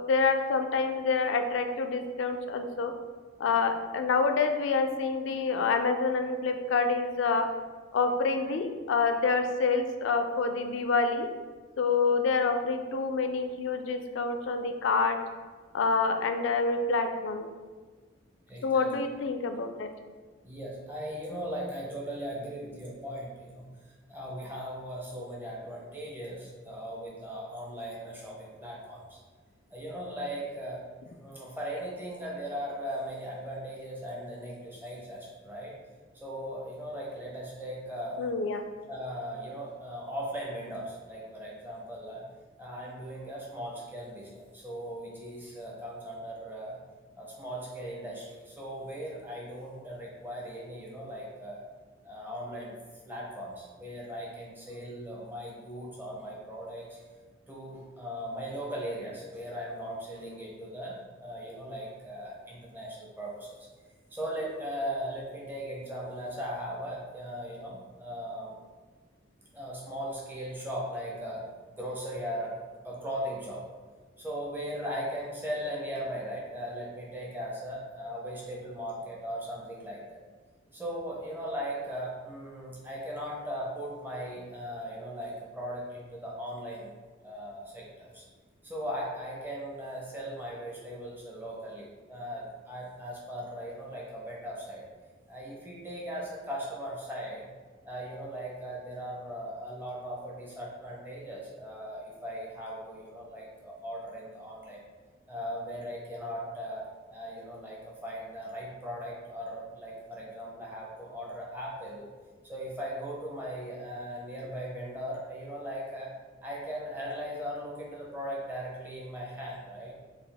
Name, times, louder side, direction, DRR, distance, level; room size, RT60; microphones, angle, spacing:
voice 1, 0.0-2.9 3.4-7.5 7.9-11.3 11.8-15.2 15.7-17.5 18.6-19.9 38.2-38.6, left 4 dB, 65° left, 7 dB, 0.4 m, -27 dB
voice 2, 18.5-18.9 20.4-23.7 24.1-29.2 29.7-30.8 31.2-35.7 36.1-38.2 38.9-42.2 42.6-46.8 47.2-51.6 52.0-52.7 53.0-57.0 57.5-63.7 64.1-68.6 69.5-72.6 72.8-73.6 74.2-80.2 80.7-86.9 87.2-88.2 88.6-94.8 95.3-97.5 97.8-104.8 105.3-112.1 112.4-116.1 116.4-119.9, equal, 10° right, -4 dB, 0.7 m, -38 dB
4.1 x 2.4 x 3.4 m, 1.4 s
head